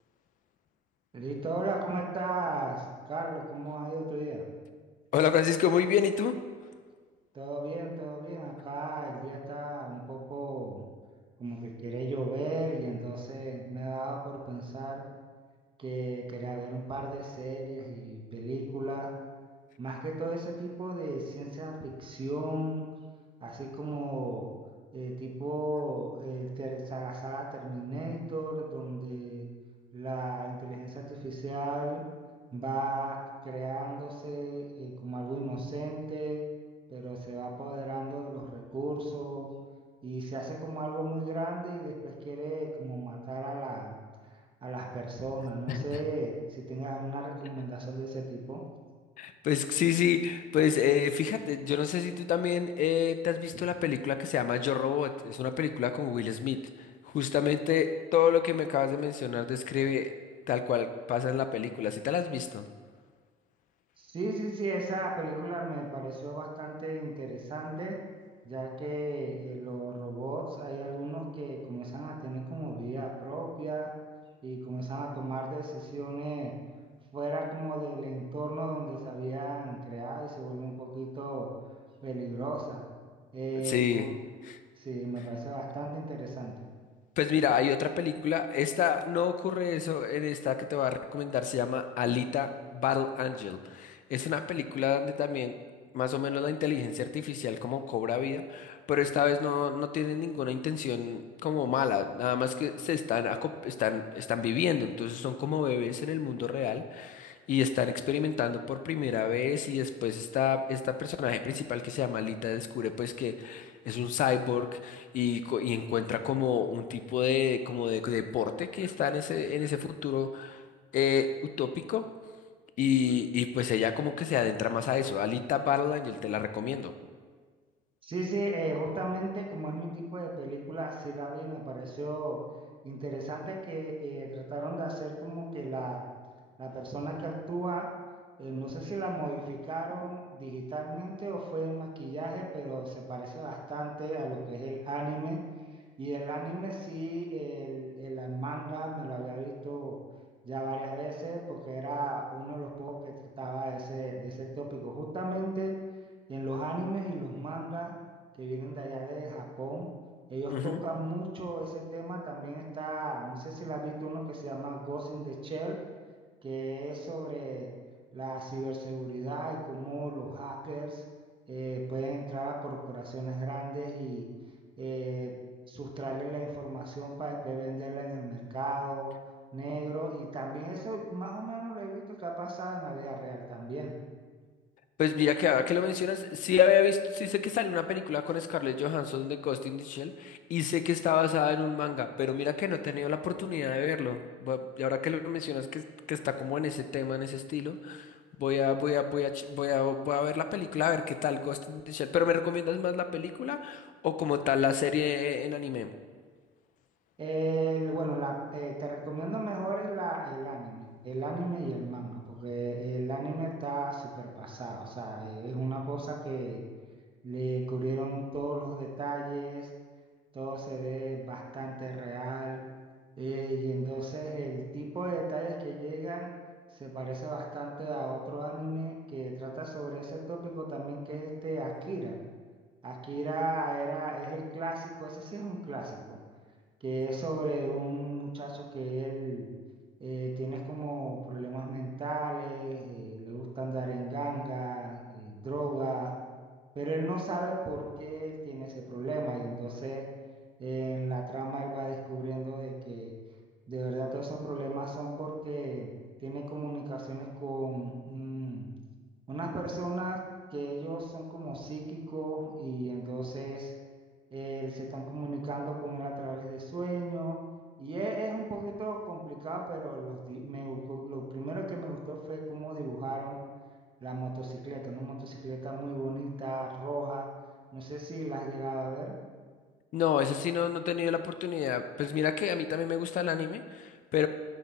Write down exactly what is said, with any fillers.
Listo, hola, ¿cómo estás? Carlos, ¿cómo ha ido tu día? Hola Francisco, muy bien, ¿y tú? Todo bien, todo bien. Acá el día está un poco como que quiere llover y entonces me daba por pensar que quería ver un par de series y películas, más que todo ese tipo de ciencia ficción, así como eh, tipo eh, ter- sa- la saga Terminator, donde la inteligencia artificial va creándose eh, como algo inocente, pero se va apoderando de los recursos y se hace como algo muy grande y después quiere como matar a la, a las personas. No sé si tengas alguna recomendación de ese tipo. Pues sí, sí, pues eh, fíjate, yo no sé si tú también eh, te has visto la película que se llama Yo Robot, es una película con Will Smith. Justamente todo lo que me acabas de mencionar describe tal cual pasa en la película, ¿sí te la has visto? Sí, sí, sí, esa película me pareció bastante interesante, ya que eh, los robots hay algunos que comienzan a tener como vida propia y comienzan a tomar decisiones fuera como del entorno donde se habían creado y se vuelve un poquito peligrosa. Eh, con- Sí. sí, me parece bastante interesante. Pues mira, hay otra película, esta no ocurre eso en esta que te voy a recomendar, se llama Alita Battle Angel. Es una película donde también más o menos la inteligencia artificial como cobra vida, pero esta vez no, no tiene ninguna intención como mala, nada más que se están, aco- están, están viviendo, entonces son como bebés en el mundo real y están experimentando por primera vez y después está esta personaje principal que se llama Lita descubre pues que es un cyborg y, co- y encuentra como un tipo de como de, de deporte que está en ese, en ese futuro eh, utópico y, y pues ella como que se adentra más a eso. Alita Battle Angel, te la recomiendo. Sí, sí, eh, justamente como es mi tipo de película, sí la vi, me pareció interesante que eh, trataron de hacer como que la, la persona que actúa, eh, no sé si la modificaron digitalmente o fue en maquillaje, pero se parece bastante a lo que es el anime. Y el anime sí, el, el manga me lo había visto ya varias veces porque era uno de los pocos que trataba ese, ese tópico. Justamente en los animes y los mangas que vienen de allá de Japón, ellos Ujú. tocan mucho ese tema. También está, no sé si la has visto uno que se llama Ghost in the Shell, que es sobre la ciberseguridad y cómo los hackers eh, pueden entrar a corporaciones grandes y eh, sustraerle la información para después venderla en el mercado negro. Y también eso más o menos lo he visto que ha pasado en la vida real también. Pues mira que ahora que lo mencionas, sí había visto, sí sé que salió una película con Scarlett Johansson de Ghost in the Shell y sé que está basada en un manga, pero mira que no he tenido la oportunidad de verlo. Bu- Y ahora que lo mencionas que, que está como en ese tema, en ese estilo, voy a, voy a, voy a, ch- voy a, voy a ver la película a ver qué tal Ghost in the Shell. ¿Pero me recomiendas más la película o como tal la serie en anime? El- bueno, la, eh, te recomiendo mejor es la, el anime, el anime y el manga, porque el anime está súper pasado, o sea, eh, es una cosa que le cubrieron todos los detalles, todo se ve bastante real, eh, y entonces el tipo de detalles que llegan se parece bastante a otro anime que trata sobre ese tópico también, que es este Akira. Akira era, es el clásico, ese sí es un clásico, que es sobre un muchacho que él eh, tiene como problemas mentales, eh, le gusta andar en ganga, eh, droga, pero él no sabe por qué él tiene ese problema y entonces en la trama él va descubriendo de que de verdad todos esos problemas son porque tiene comunicaciones con un- unas personas que ellos son como psíquicos y entonces eh, se están comunicando con él a través de sueños y es, es un poquito complicado, pero los, di- me gu- lo primero que me gustó fue cómo dibujaron la motocicleta, una motocicleta muy bonita, roja. No sé si la has llegado a ver. No, ese sí no, no he tenido la oportunidad. Pues mira que a mí también me gusta el anime, pero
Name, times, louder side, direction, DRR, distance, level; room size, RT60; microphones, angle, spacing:
voice 1, 1.1-4.4 7.3-10.8 11.4-15.0 15.8-19.1 19.8-22.9 23.4-24.5 24.9-29.5 29.9-32.0 32.5-33.2 33.4-36.4 36.9-39.5 40.0-43.9 44.3-48.6 64.0-68.0 68.4-73.9 74.4-76.5 77.1-81.5 82.0-82.8 83.3-84.1 84.8-86.5 128.0-132.4 132.8-136.1 136.6-137.9 138.4-145.4 146.0-150.0 150.4-155.7 156.3-157.9 158.4-159.9 160.3-165.8 166.4-167.7 168.1-171.0 171.5-174.3 174.8-175.3 175.7-179.1 179.5-183.9 207.2-216.6 217.2-219.7 220.3-222.6 223.2-226.3 226.7-232.2 232.8-236.2 236.8-239.5 240.0-246.1 246.7-250.1 250.6-253.1 253.7-255.9 256.2-258.7 259.3-260.2 260.5-263.7 264.3-267.4 267.8-273.4 274.0-277.3 277.7-279.1, right 2 dB, 30° right, 1 dB, 1.1 m, -36 dB
voice 2, 5.1-6.3 45.7-46.0 49.2-60.1 60.5-62.7 83.6-84.1 84.4-84.6 87.2-95.5 95.9-120.6 120.9-121.3 121.6-122.0 122.8-126.9 160.5-160.8 185.0-205.9 279.9-284.3, left 9 dB, 50° left, 11 dB, 0.4 m, -29 dB
6.4 x 5.3 x 4.0 m, 1.5 s
cardioid pair, 110°, 17 cm